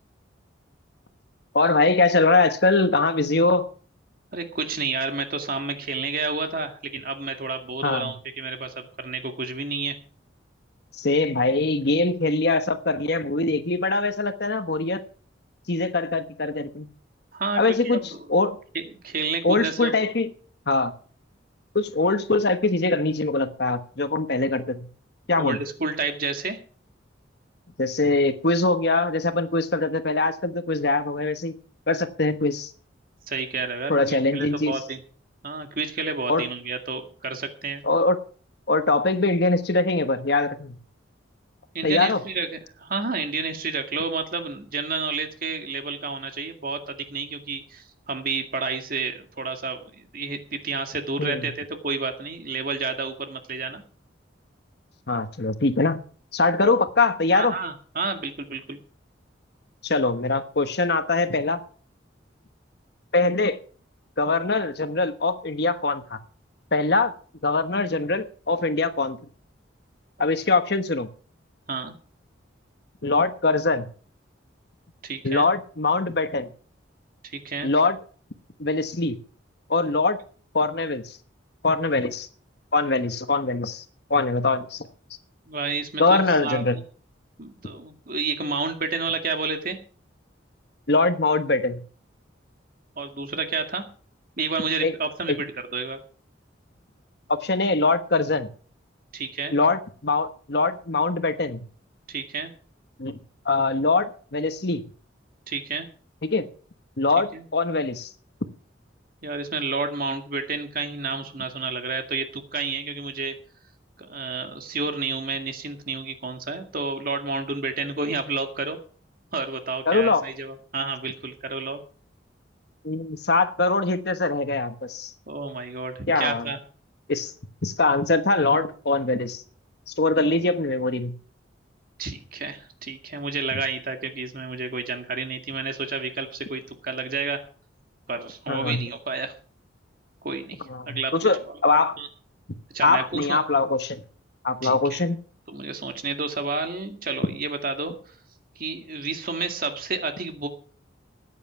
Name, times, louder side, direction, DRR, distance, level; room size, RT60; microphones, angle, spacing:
voice 1, 1.5-3.7 7.8-8.1 11.0-15.0 15.7-16.9 17.6-18.6 19.4-20.3 20.7-20.9 21.7-24.9 25.3-25.6 27.8-31.6 31.9-32.7 33.9-34.8 36.3-36.5 37.8-38.2 38.7-40.8 41.8-42.2 51.2-51.4 55.1-56.0 56.3-57.5 59.8-61.6 63.1-63.6 64.2-66.2 66.7-67.1 67.4-69.2 70.2-71.1 73.0-73.9 75.2-76.5 77.6-78.0 78.6-79.2 79.7-80.2 80.5-81.2 81.6-82.3 82.7-83.8 84.1-84.9 86.0-86.8 90.9-91.8 94.8-94.9 95.3-95.4 97.3-98.5 99.5-101.6 103.0-103.2 103.4-104.8 106.2-106.4 107.0-108.1 119.9-120.2 122.8-125.1 126.1-126.5 127.1-127.3 127.6-129.4 130.0-131.1 138.5-138.8 140.7-141.9 142.8-144.0 144.4-145.2, left 3 dB, 55° left, 10 dB, 1.2 m, -22 dB
voice 2, 4.3-10.0 17.3-18.0 18.7-20.1 25.4-26.6 33.3-35.0 35.4-37.8 41.7-53.8 57.3-58.8 71.7-71.9 75.0-75.5 77.2-77.7 85.5-86.6 87.4-89.8 93.0-93.8 94.4-96.0 99.1-99.6 102.1-102.5 105.5-105.9 107.3-107.4 109.2-113.4 114.0-118.8 119.3-121.8 125.3-126.6 130.2-130.4 132.0-137.4 138.1-139.3 140.2-141.1 142.0-142.1 142.7-143.0 143.3-143.4 144.6-145.0 145.5-147.9 148.6-150.5, right 4 dB, 45° right, 6 dB, 2.1 m, -30 dB
14.0 x 9.8 x 5.8 m, 0.43 s
head